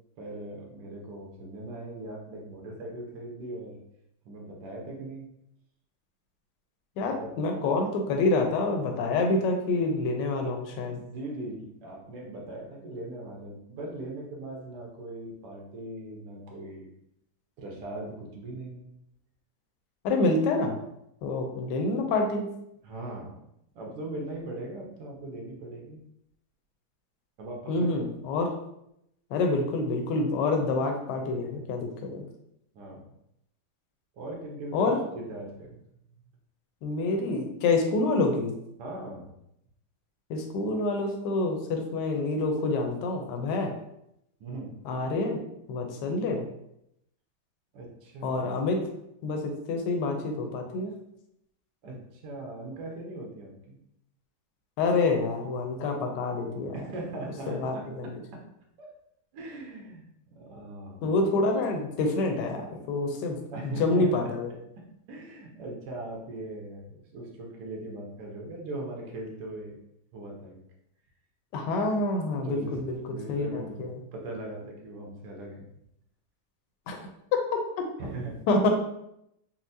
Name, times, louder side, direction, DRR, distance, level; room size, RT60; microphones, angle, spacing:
voice 1, 0.2-3.8 4.2-5.3 7.2-7.3 7.6-7.7 10.8-16.9 17.6-18.9 22.8-23.4 23.7-26.0 27.4-28.3 32.7-33.1 34.1-35.8 38.8-39.3 44.4-44.7 47.7-48.4 51.8-53.8 56.7-58.4 58.8-58.9 59.3-61.1 63.5-69.8 70.1-70.6 72.4-72.8 73.1-73.8 74.1-75.7 78.0-78.4, right 2 dB, 75° right, -1 dB, 1.3 m, -40 dB
voice 2, 7.0-11.0 20.0-20.8 21.2-22.4 27.7-28.5 29.3-32.2 34.7-35.0 36.8-38.5 40.3-43.7 44.9-45.4 45.7-46.5 48.2-48.8 49.2-50.9 54.8-56.8 57.5-58.1 61.0-63.4 63.6-64.5 71.5-73.0 73.3-73.9 76.9-77.1 78.5-78.7, left 3 dB, 80° left, 3 dB, 1.2 m, -27 dB
4.4 x 2.0 x 2.6 m, 0.79 s
omnidirectional pair, 1.9 m